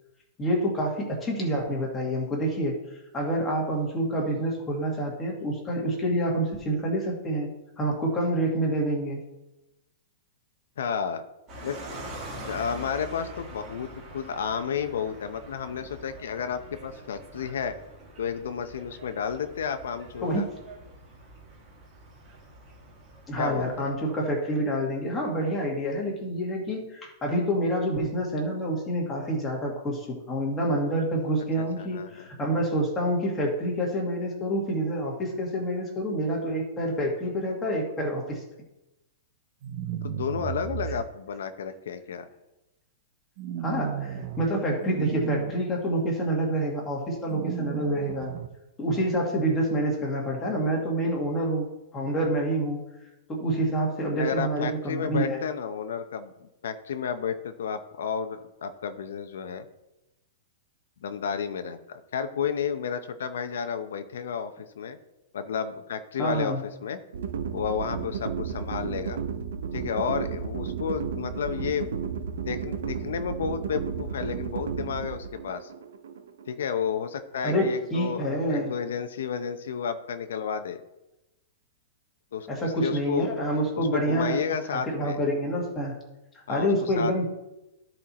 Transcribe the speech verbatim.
ये तो काफ़ी अच्छी चीज़ आपने बताई हमको। देखिए, अगर आप अमचूर का बिज़नेस खोलना चाहते हैं, तो उसका उसके लिए आप हमसे छिलका ले सकते हैं। हम आपको कम रेट में दे देंगे। हाँ, बस हमारे पास तो बहुत खुद आम ही बहुत है। मतलब हमने सोचा कि अगर आपके पास फैक्ट्री है तो एक दो मशीन उसमें डाल देते हैं आप तो आमचूर वही, का। क्या हाँ यार, बोलते हैं? आमचूर का फैक्ट्री भी डाल देंगे। हाँ, बढ़िया आइडिया है, लेकिन ये है कि अभी तो मेरा जो बिज़नेस है ना, मैं उसी में काफ़ी ज़्यादा घुस चुका हूँ, एकदम अंदर तक घुस गया अच्छा हूँ अच्छा, कि हाँ हाँ। अब मैं सोचता हूँ कि फैक्ट्री कैसे मैनेज करूँ, फिर इधर ऑफ़िस कैसे मैनेज करूँ। मेरा तो एक पैर फैक्ट्री पे रहता है, एक पैर ऑफ़िस पे। तो दोनों अलग अलग आप बना के रखे हैं क्या? हाँ, मतलब फैक्ट्री, देखिए फैक्ट्री का तो लोकेशन अलग रहेगा, ऑफिस का लोकेशन अलग रहेगा। तो उसी हिसाब से बिजनेस मैनेज करना पड़ता है ना। मैं तो मेन ओनर हूँ, फाउंडर मैं ही हूँ। तो उस हिसाब से अब जैसे अगर आप हमारी जो फैक्ट्री में कंपनी है। बैठते हैं ना, ओनर का फैक्ट्री में आप बैठते हैं, तो आप और आपका बिजनेस जो है दमदारी में रहता। खैर कोई नहीं, मेरा छोटा भाई जा रहा है, वो बैठेगा ऑफिस में, मतलब फैक्ट्री हाँ वाले ऑफिस हाँ। में। वो वहां पे सब कुछ संभाल लेगा। ठीक है। और उसको मतलब ये देख दिखने में बहुत बेवकूफ है, लेकिन बहुत दिमाग है उसके पास। ठीक है। वो हो सकता है अरे कि एक दो ठीक है, एक दो एजेंसी वेजेंसी वो आपका निकलवा दे। तो उस, ऐसा इसलिए कुछ नहीं उसको है, हम उसको उसको बढ़िया घुमाइएगा खातिर साथ भाव में। करेंगे ना उसका। हाँ, अरे उसको उसको साथ। एकदम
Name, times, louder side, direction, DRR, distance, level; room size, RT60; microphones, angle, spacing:
voice 1, 0.4-2.8 3.1-9.2 20.2-20.4 23.3-38.4 43.6-48.3 48.8-52.8 53.3-55.4 66.2-66.6 77.4-77.6 77.9-78.7 82.5-84.4 84.7-85.9 86.5-87.2, right 1 dB, 10° left, -2 dB, 1.7 m, -27 dB
voice 2, 10.8-11.2 11.6-12.0 12.5-13.9 14.1-17.8 18.2-20.4 23.4-23.9 31.6-32.3 40.0-42.3 54.1-59.7 61.0-65.0 65.3-66.5 66.8-67.0 67.5-69.2 69.7-71.9 72.4-75.7 76.5-80.8 82.3-83.3 83.8-85.2 86.5-87.2, left 7 dB, 85° left, 9 dB, 0.7 m, -32 dB
sound 1, 11.5-23.9, right 1 dB, 20° right, 1.8 m, -44 dB
sound 2, 39.6-41.0 43.4-44.5 44.8-45.5 47.3-48.5, right 9 dB, 45° right, 0.5 m, -33 dB
sound 3, 67.1-77.2, right 7 dB, 85° right, 0.9 m, -33 dB
13.0 x 4.4 x 4.2 m, 0.96 s
supercardioid pair, 170°, 0 cm